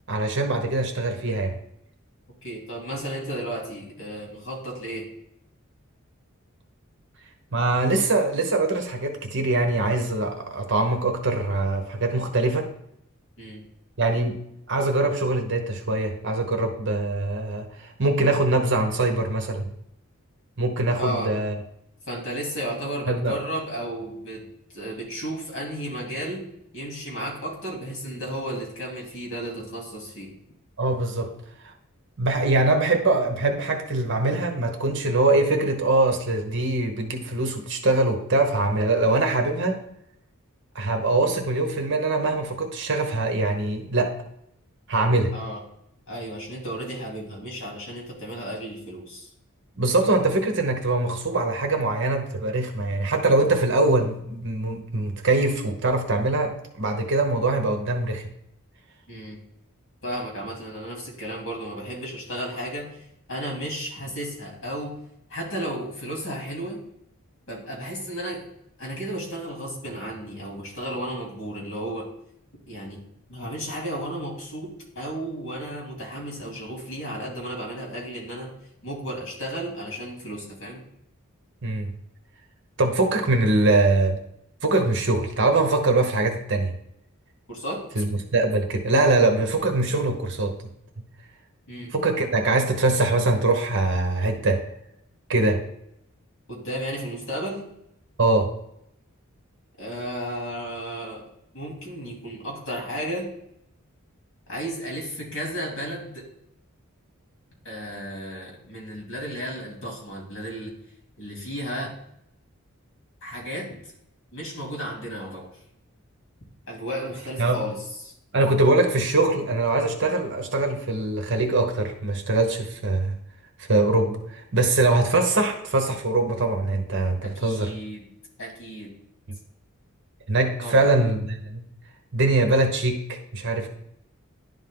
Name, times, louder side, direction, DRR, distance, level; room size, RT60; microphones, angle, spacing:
voice 1, 0.1-1.5 7.5-12.7 14.0-14.4 14.7-19.6 20.6-21.5 23.1-23.3 30.8-31.3 32.2-39.8 40.7-44.1 44.9-45.3 49.8-58.2 81.6-81.9 82.8-84.2 84.6-86.7 88.0-88.1 88.3-90.5 91.9-94.6 95.3-95.6 98.2-98.5 117.4-117.6 118.3-123.1 123.6-127.7 130.3-131.6 132.1-133.7, right 2 dB, 55° right, 4 dB, 1.0 m, -23 dB
voice 2, 2.4-5.1 13.4-13.6 21.0-21.3 22.1-24.5 24.7-26.4 26.7-30.3 45.3-45.6 46.1-49.3 59.1-59.4 60.0-64.9 65.3-66.8 67.5-68.4 68.8-72.1 72.7-73.0 73.3-78.5 78.8-80.8 87.5-88.0 91.7-91.9 96.5-97.6 99.8-101.2 101.5-103.3 104.5-106.3 107.6-110.8 111.2-111.9 113.2-113.8 114.3-115.5 116.7-118.1 127.2-128.1 128.4-128.9 130.6-130.9, equal, 60° left, -1 dB, 2.8 m, -33 dB
11.0 x 3.7 x 3.7 m, 0.75 s
head